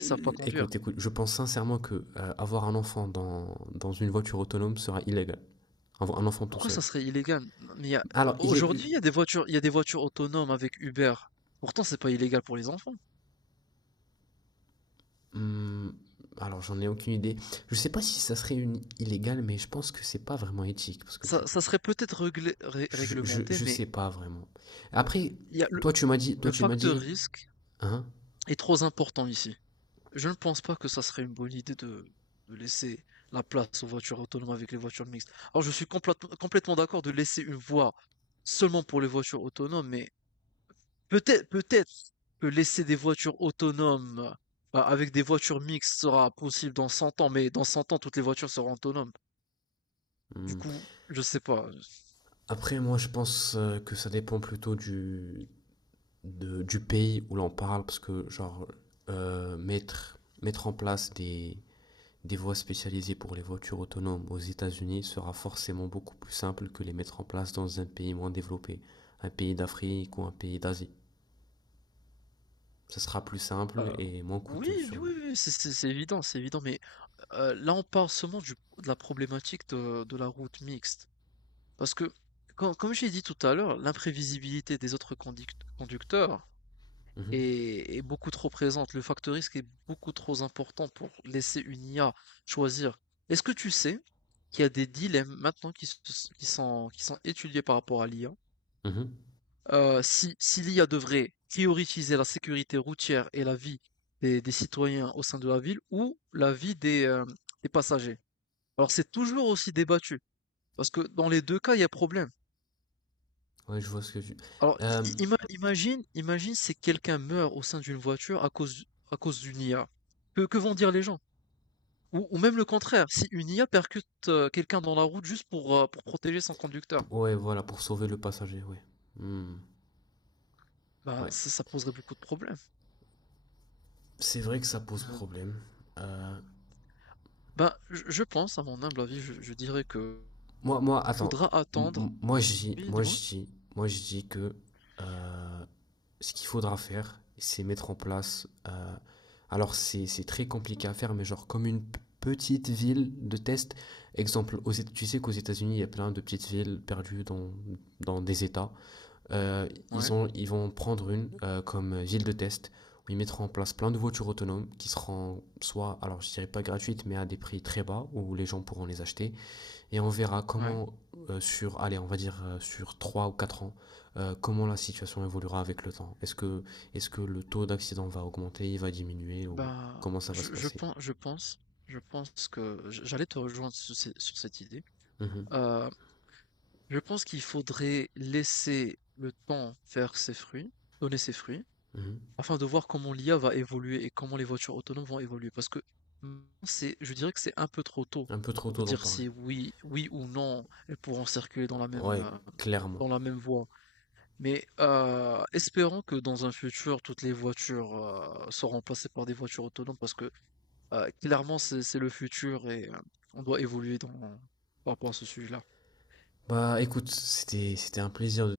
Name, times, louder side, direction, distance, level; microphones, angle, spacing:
voice 1, 0.0-5.5 6.0-6.8 8.1-8.9 15.3-21.4 22.9-27.1 27.8-28.1 50.3-51.1 52.5-55.5 56.2-58.8 59.1-60.2 60.4-71.0 72.9-75.1 87.2-87.4 98.8-99.2 113.7-115.2 127.1-128.8 129.2-129.7 131.2-131.4 134.2-136.6 140.6-141.4 141.7-144.6 145.0-145.7 146.2-179.7 180.0-180.8 185.2-185.5 191.9-192.3 198.3-199.2 199.6-199.7 201.9-202.3 202.6-203.1 216.5-218.5, left 1 dB, 20° left, 1.7 m, -33 dB
voice 2, 6.5-8.0 8.4-11.3 11.6-13.0 21.2-23.8 25.5-25.8 26.6-27.3 28.5-29.6 30.1-32.1 32.5-33.0 33.3-37.9 38.5-40.1 41.1-42.0 42.4-44.4 44.7-49.1 50.6-52.0 73.8-74.0 74.5-81.0 81.8-82.1 82.6-85.5 85.8-86.4 87.3-89.7 90.0-92.1 92.5-93.0 93.3-94.0 94.5-98.4 99.7-103.8 104.2-107.4 107.7-108.2 108.8-110.2 110.8-112.3 114.6-118.8 119.2-119.9 120.4-121.2 122.1-127.0 131.0-132.0 132.3-132.6 135.0-135.2 137.6-140.2 141.3-142.1 142.8-143.2 145.0-145.2 159.9-160.2 170.6-170.8 179.5-180.1 180.3-181.5 181.9-184.8 185.5-185.9 186.9-190.7 191.0-191.6 192.4-195.8 196.2-198.3 198.9-202.4 203.0-203.7 204.4-210.3 210.9-213.0 213.3-214.4 214.9-215.6, left 5 dB, 70° left, 0.6 m, -30 dB
head